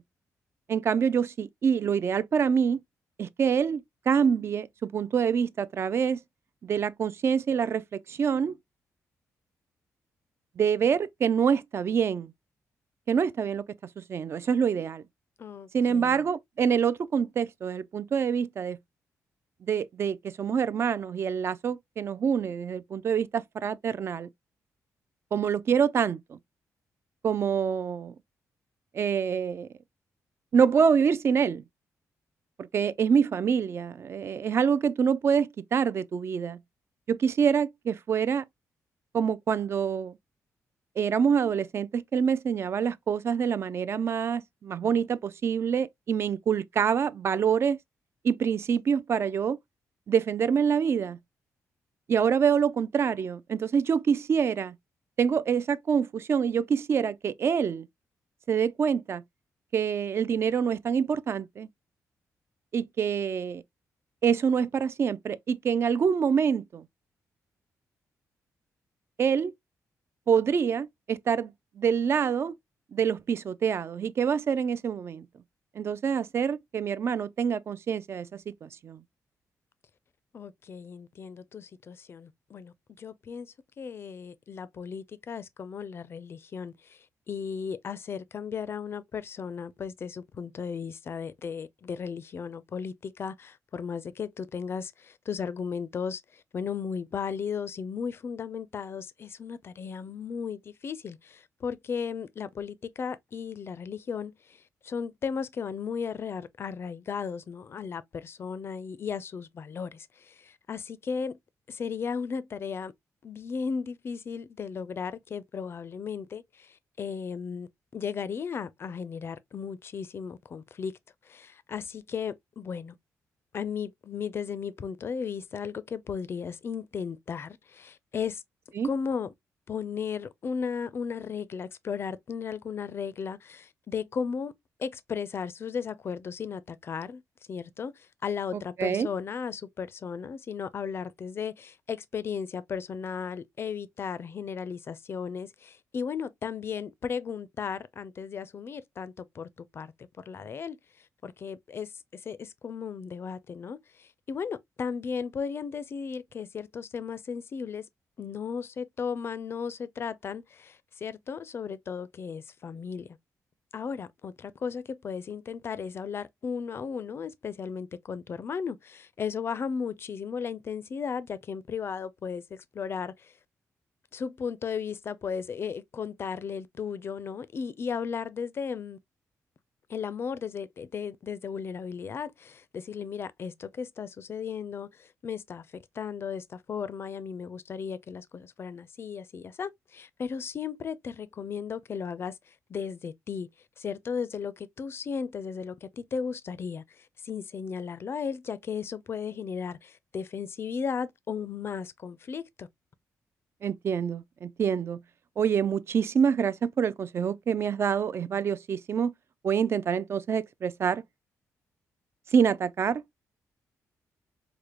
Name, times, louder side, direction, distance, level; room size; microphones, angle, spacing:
voice 1, 0.7-2.8 3.2-6.2 6.6-8.5 10.6-12.3 13.1-13.6 14.0-15.0 15.7-18.8 19.6-24.3 25.3-26.4 27.2-28.1 28.9-29.7 30.5-31.6 32.6-36.6 37.1-38.4 39.1-40.1 41.0-47.8 48.2-49.6 50.1-51.2 52.1-54.8 55.2-57.9 58.5-59.2 59.7-61.7 62.7-63.6 64.2-66.8 69.2-69.5 70.3-72.5 72.9-75.3 75.8-79.0 128.8-128.9 138.5-139.1 203.6-205.0 205.4-209.1 209.4-211.0 212.3-213.0, right 7 dB, 45° right, 0.3 m, -26 dB
voice 2, 15.4-16.2 80.3-111.4 111.7-112.9 113.2-120.9 121.2-123.0 123.5-128.4 128.8-129.3 129.7-134.5 134.8-137.2 137.5-149.9 150.3-157.9 158.2-163.2 163.7-173.3 174.1-179.0 179.9-185.7 185.9-193.5 193.8-202.7, left 6 dB, 40° left, 0.4 m, -35 dB
4.9 x 2.1 x 2.9 m
cardioid pair, 135°, 6 cm